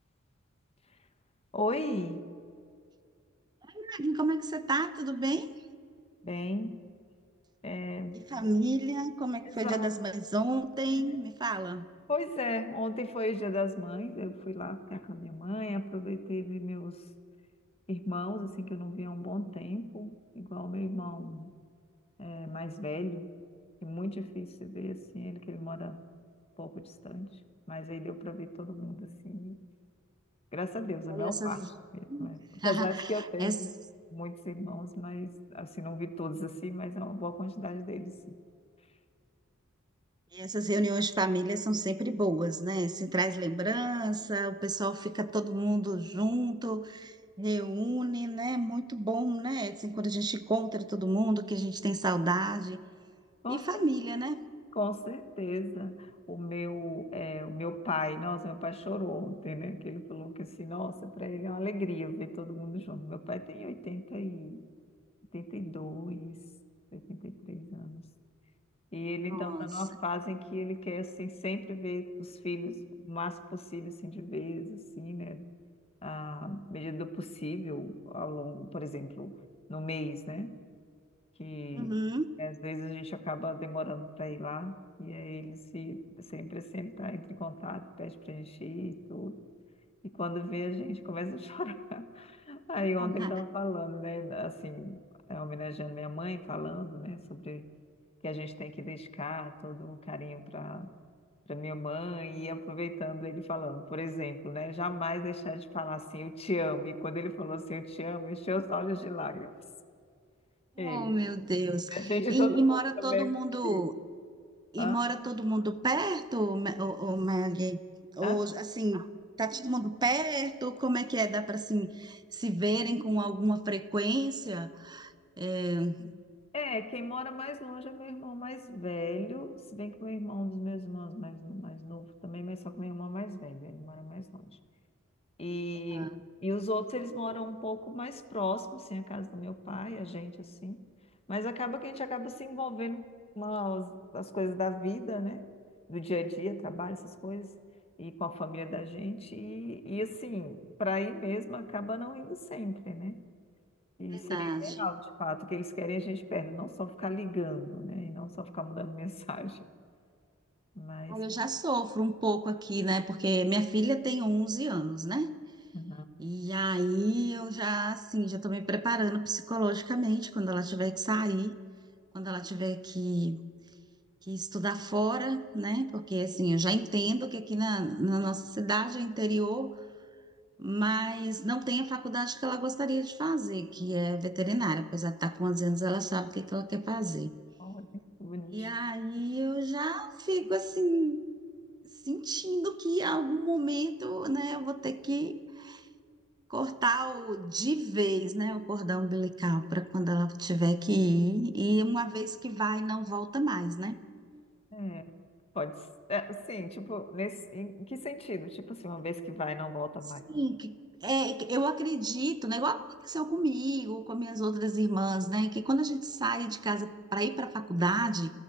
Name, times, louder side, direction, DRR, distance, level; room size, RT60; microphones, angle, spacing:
voice 1, 1.5-2.2 6.2-6.8 7.6-8.2 9.4-9.9 10.9-11.2 12.1-17.0 17.9-21.5 22.2-23.3 23.8-26.0 26.6-27.4 27.7-29.6 30.5-31.6 31.9-33.7 34.1-38.2 53.4-53.8 54.7-64.6 65.3-66.4 66.9-68.0 68.9-75.4 76.0-79.4 79.7-80.6 81.4-82.0 82.4-89.4 90.0-95.0 95.3-97.7 98.2-100.9 101.5-109.5 110.8-111.1 111.9-113.3 113.6-113.9 114.8-115.0 118.2-118.4 126.5-134.6 135.4-136.1 136.4-140.8 141.3-143.1 143.3-145.5 145.9-147.6 148.0-153.2 154.0-159.6 160.7-161.2 165.7-166.0 187.6-187.9 188.2-188.7 204.7-205.0 205.5-210.2, left 2 dB, 30° left, 10 dB, 1.4 m, -36 dB
voice 2, 3.7-5.5 8.1-11.9 31.1-31.7 32.1-32.3 32.6-32.9 33.4-33.6 40.3-52.8 53.5-54.4 69.3-69.7 81.7-82.3 93.0-93.3 110.8-112.0 112.3-113.9 114.7-117.8 118.2-119.1 119.4-126.2 135.9-136.2 154.1-154.9 161.1-165.3 166.2-171.6 172.1-173.4 174.3-179.7 180.6-187.3 188.5-191.2 192.1-195.8 196.5-204.0 210.3-210.8 211.0-218.3, right 1 dB, 20° right, 13 dB, 0.9 m, -30 dB
29.0 x 16.0 x 8.1 m, 2.3 s
head